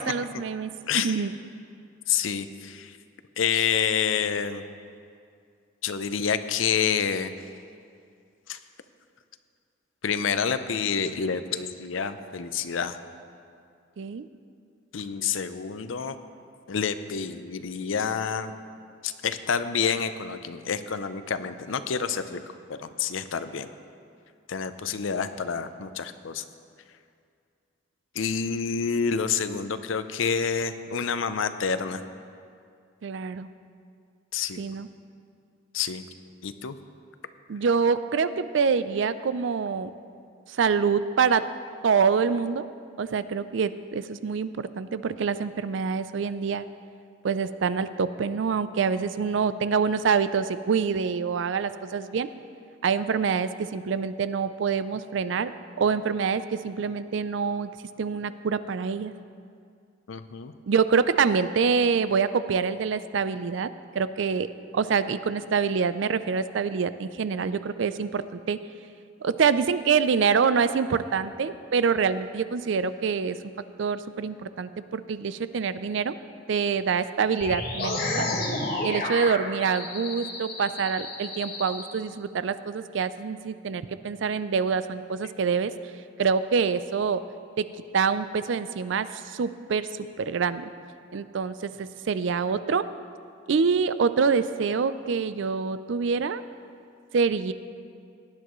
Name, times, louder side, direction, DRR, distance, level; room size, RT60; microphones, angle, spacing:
voice 1, 0.0-1.3 14.0-14.3 33.0-33.5 34.6-34.9 37.5-39.9 40.6-41.5 41.8-42.7 43.0-46.6 47.2-52.3 52.8-55.5 55.8-57.7 58.0-59.1 60.7-63.7 63.9-64.5 64.7-68.6 69.2-73.4 73.8-76.1 76.5-78.3 78.8-85.7 86.2-87.2 87.6-87.7 87.9-89.9 90.2-90.7 91.1-92.9 93.5-96.4 97.1-97.5, right 5 dB, 70° right, 13 dB, 0.4 m, -26 dB
voice 2, 0.9-1.2 2.1-3.0 3.4-4.6 5.8-7.3 8.5-8.6 10.0-13.0 14.9-16.2 16.7-18.5 19.0-22.4 22.7-23.7 24.5-26.4 28.1-32.0 34.3-34.6 35.7-36.0 36.4-36.8 60.1-60.5, left 6 dB, 85° left, 11 dB, 0.6 m, -28 dB
sound 1, 77.4-81.8, left 2 dB, 50° left, 1.7 m, -31 dB
17.5 x 10.5 x 3.1 m, 2.3 s
head